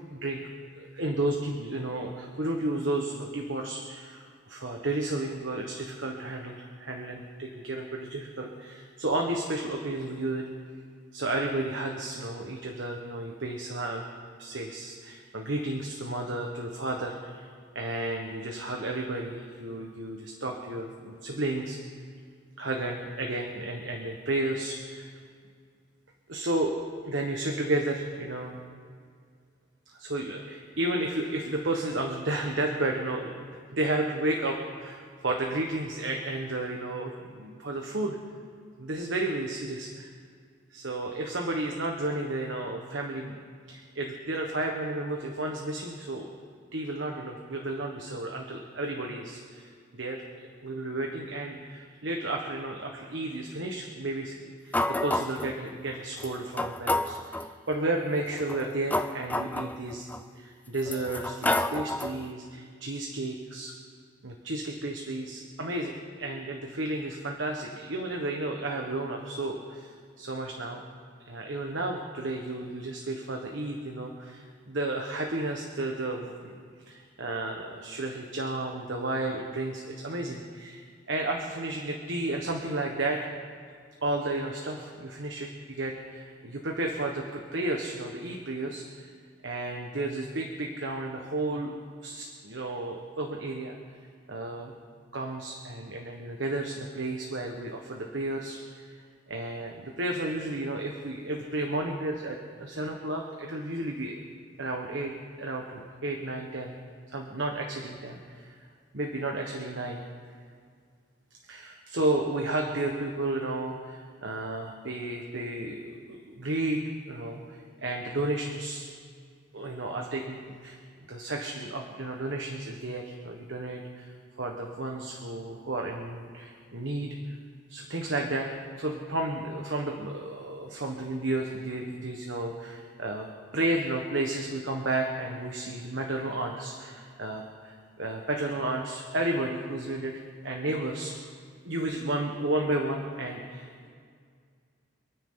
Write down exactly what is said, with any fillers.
drink in those tea, you know, we don't use those uh, teapots for daily serving because it's difficult to handle handle and taking care of it is difficult. So on these special occasions we use it. So everybody hugs, you know, each other, you know, you pay salam, says you know, greetings to the mother, to the father, and you just hug everybody. You you just talk to your siblings, hug and again and, and then prayers. So then you sit together, you know. So you- even if you, if the person is on the death, deathbed, you know, they have to wake up for the greetings and, and uh, you know for the food. This is very very serious. So if somebody is not joining the you know family, if there are five family members, if one is missing, so tea will not you know will will not be served until everybody is there. We will be waiting, and later after you know after Eid is finished, maybe the person will get get scolded from the parents. But we have to make sure we are there and we eat these desserts, these pastries, cheesecakes, you know, cheesecake pastries, amazing, and, and the feeling is fantastic. Even in the you know I have grown up so so much now. Uh, even now today you you just wait for the Eid, you know, the happiness, the the uh, should I say charm, the vibe it brings, it's amazing. And after finishing the tea and something like that, all the you know stuff you finish it, you get you prepare for the p- prayers, you know, the Eid prayers, and there's this big big ground and the whole s- you know urban area uh, comes and, and, and gathers in a place where we offer the prayers. And the prayers are usually, you know, if we if we pray morning prayers at seven o'clock, it will usually be around eight, around eight, nine, ten, some not exceeding ten, maybe not exceeding nine. So we hug their people, you know, uh, they they greet, you know, and the donations, you know, are taken. The section of you know donations is there. You know, you donate for the ones who, who are in need. So things like that. So from from the uh, from the videos, the- these you know uh, prayer you know, places, we come back and we see the maternal aunts, uh, uh, paternal aunts, everybody who's related, and neighbors. You visit one one by one, and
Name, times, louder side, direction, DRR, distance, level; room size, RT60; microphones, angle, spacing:
voice 1, 0.8-10.4 11.1-14.0 14.4-21.8 22.6-25.1 26.3-26.7 27.0-28.6 29.9-33.4 33.7-38.2 38.8-40.1 40.7-43.4 43.7-46.3 46.7-50.2 50.6-60.1 60.3-63.7 64.2-70.8 71.2-83.3 84.0-89.1 89.4-91.7 92.0-93.8 94.3-94.7 95.1-99.0 99.3-104.2 104.6-106.8 107.1-108.6 108.9-110.0 111.5-116.8 117.1-118.9 119.5-120.8 121.1-127.4 127.7-133.3 133.5-141.2 141.6-143.9, right 2 dB, 70° right, 1 dB, 1.4 m, -32 dB
sound 1, 54.7-55.5 56.2-56.3 56.6-57.5 58.3-60.2 60.8-62.2, left 2 dB, 10° left, 0.4 m, -29 dB
27.5 x 9.7 x 3.9 m, 2.1 s
head